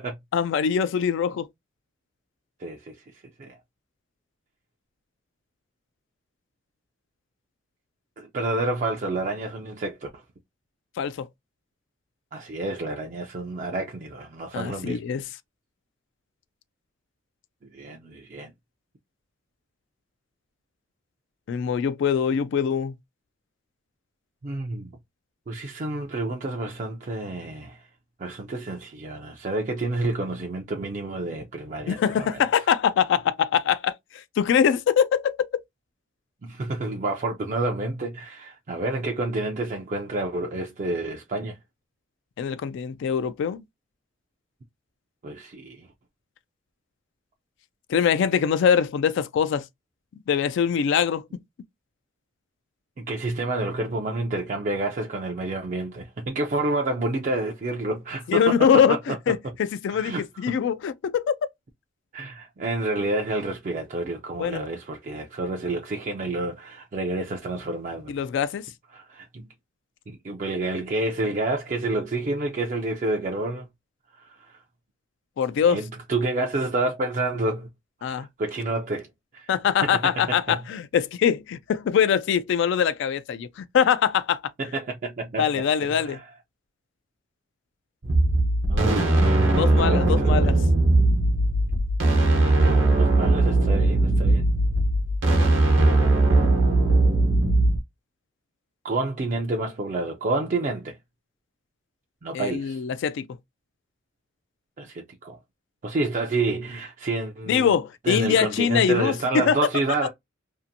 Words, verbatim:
Amarillo, azul y rojo. Sí, sí, sí, sí, sí. ¿Verdadero o falso? La araña es un insecto. Falso. Así es, la araña es un arácnido, no son lo Así mismo. es. Muy bien, muy bien. Ánimo, yo puedo, yo puedo. Mm, Pues sí son preguntas bastante, bastante sencillonas. Se ve que tienes el conocimiento mínimo de primaria, por lo menos. ¿Tú crees? Afortunadamente. A ver, ¿en qué continente se encuentra Bru- este España? En el continente europeo. Pues sí. Créeme, hay gente que no sabe responder estas cosas. Debe ser un milagro. ¿En qué sistema del cuerpo humano intercambia gases con el medio ambiente? ¿Qué forma tan bonita de decirlo? ¿Sí o no? El sistema digestivo. En realidad es el respiratorio, como la Bueno, ves, porque absorbes el oxígeno y lo regresas ¿y transformando. los gases? ¿Y y- y el qué es el gas? ¿Qué es el oxígeno? ¿Y qué es el dióxido de carbono? Por Eh, Dios. ¿tú tú qué gases estabas pensando? Ah. Cochinote. Es que, bueno, sí, estoy malo de la cabeza yo. Dale, dale, dale. Dos malas, dos malas. Los males está bien, está bien. Continente más poblado. Continente, no país. El asiático. Asiático. Pues sí, está así. Sí, en, Digo, en el India, China y continente Rusia. están las dos ciudades.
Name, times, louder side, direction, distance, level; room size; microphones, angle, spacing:
voice 1, 0.3-1.5 11.0-11.3 14.5-15.2 21.5-22.9 31.9-35.5 42.4-43.6 47.9-49.6 50.3-51.2 58.3-61.4 64.4-64.6 68.1-68.7 75.4-75.8 78.0-78.3 79.5-84.4 85.4-86.2 89.5-90.6 102.3-103.3 107.5-109.6, left 7 dB, 65° left, 0.3 m, -23 dB
voice 2, 2.6-3.6 8.2-10.2 12.3-15.0 17.7-18.5 24.4-24.9 25.5-27.8 28.2-32.4 36.4-41.6 45.2-45.9 53.0-58.7 59.9-60.2 62.1-68.1 68.9-69.5 70.1-73.7 74.1-74.6 75.6-77.7 78.0-79.1 79.3-79.5 79.8-80.6 84.6-85.5 85.8-86.3 88.7-90.5 92.7-94.5 98.8-101.0 102.2-102.8 104.8-105.4 105.8-107.8 108.0-110.1, right 2 dB, 40° right, 0.4 m, -29 dB
sound 1, 88.0-97.8, right 2 dB, 75° right, 0.9 m, -19 dB
2.7 x 2.5 x 2.6 m
head